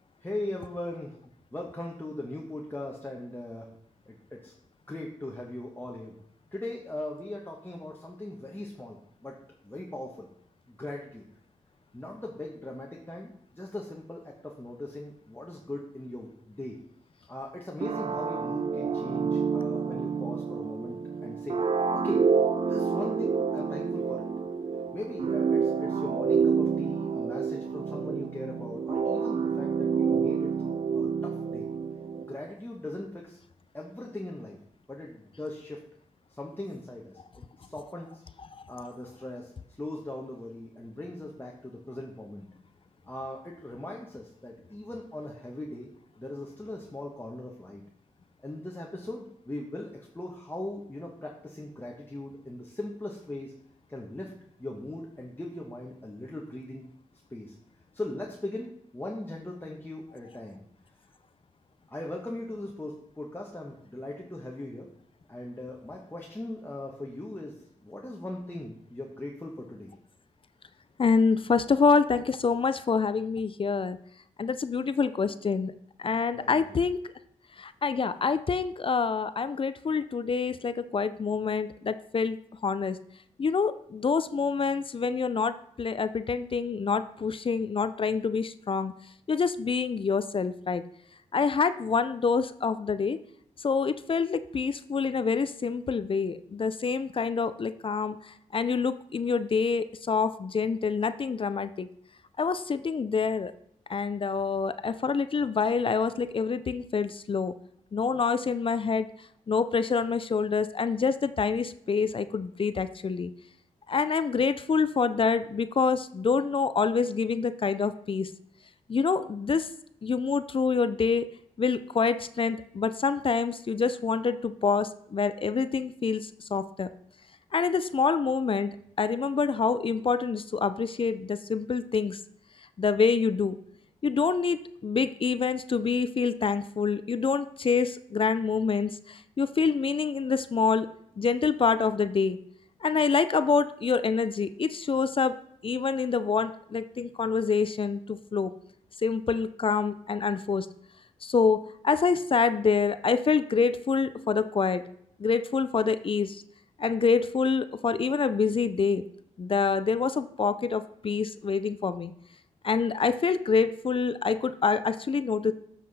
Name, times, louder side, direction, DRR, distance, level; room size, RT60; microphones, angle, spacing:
voice 1, 0.2-1.2 1.5-3.7 4.1-4.5 4.9-6.2 6.5-9.3 9.6-10.3 10.7-11.3 11.9-16.8 17.3-21.6 21.9-22.2 22.6-24.3 24.9-31.7 32.2-33.4 33.7-34.6 34.9-35.8 36.3-38.2 38.7-39.5 39.8-42.5 43.0-45.9 46.2-47.8 48.4-53.5 53.9-54.3 54.6-56.8 57.3-57.6 57.9-60.6 61.9-64.9 65.3-67.5 67.8-69.9 76.3-76.7, left 1 dB, 15° left, -2 dB, 1.2 m, -39 dB
sound 1, 17.8-32.4, right 6 dB, 50° right, 0.6 m, -28 dB
voice 2, 71.0-74.0 74.4-75.7 76.0-77.0 77.6-82.4 82.6-83.0 83.4-88.9 89.3-90.8 91.3-93.2 93.6-101.9 102.4-103.5 103.9-107.5 107.9-109.1 109.5-113.3 113.9-118.3 118.9-119.7 120.0-121.3 121.6-126.9 127.5-132.2 132.8-133.6 134.0-140.9 141.2-142.4 142.8-145.4 145.6-148.5 149.0-150.7 151.2-151.6 151.8-154.8 155.2-156.4 156.8-159.0 159.4-162.1 162.6-165.5, left 5 dB, 45° left, 13 dB, 0.5 m, -26 dB
7.4 x 5.8 x 4.2 m, 0.71 s
cardioid pair, 70°, 13 cm